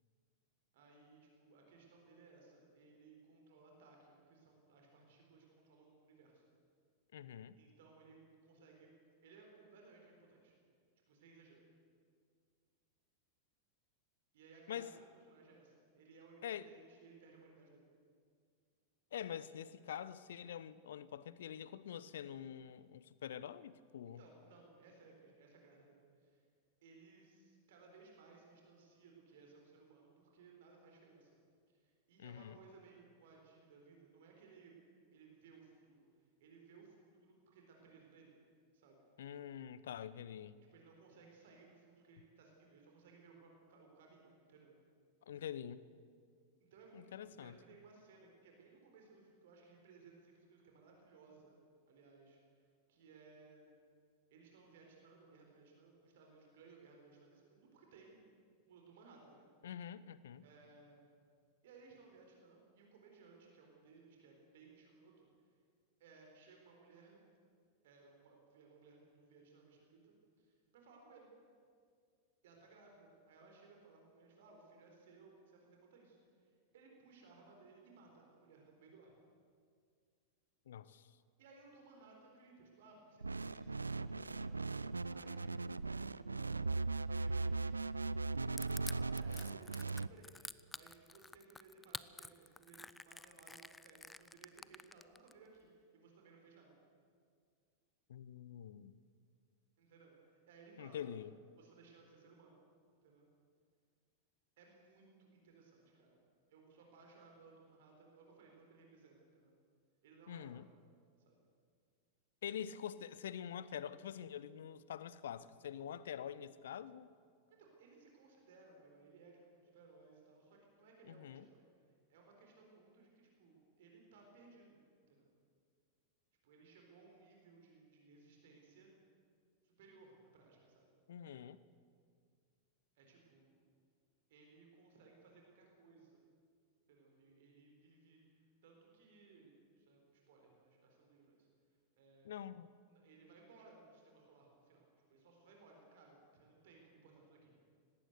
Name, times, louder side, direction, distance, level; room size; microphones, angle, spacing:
voice 1, 0.7-6.5 7.6-8.9 9.2-10.5 11.1-11.6 14.3-17.8 24.2-26.4 26.8-31.4 31.7-34.7 35.1-38.4 38.7-39.1 40.7-44.8 46.6-51.6 51.9-52.4 52.9-53.7 54.3-58.2 58.5-59.5 60.4-61.1 61.6-65.3 66.0-67.2 67.8-71.3 72.4-79.1 81.4-86.6 87.0-87.8 88.6-96.7 99.8-101.3 101.6-102.6 103.0-103.3 104.6-106.2 106.5-109.5 110.0-110.6 111.2-111.4 117.5-124.8 125.1-125.3 126.4-128.9 129.6-130.9 133.0-133.7 134.3-136.3 136.9-140.0 140.3-141.5 142.0-142.3 142.9-144.8 145.1-147.5, right 4 dB, 55° right, 4.1 m, -62 dB
voice 2, 7.1-7.6 14.7-14.9 16.4-16.7 19.1-24.2 32.2-32.6 39.2-40.6 45.3-45.8 46.9-47.5 59.6-60.4 80.7-81.1 98.1-98.9 100.8-101.3 110.3-110.7 112.4-117.1 121.1-121.5 131.1-131.6 142.2-142.7, left 9 dB, 60° left, 0.7 m, -46 dB
wobble bass, 83.2-90.1, right 3 dB, 80° right, 0.4 m, -38 dB
Crushing, 88.6-95.3, left 2 dB, 10° left, 0.5 m, -49 dB
19.0 x 17.0 x 8.0 m
figure-of-eight pair, 90°, 0 cm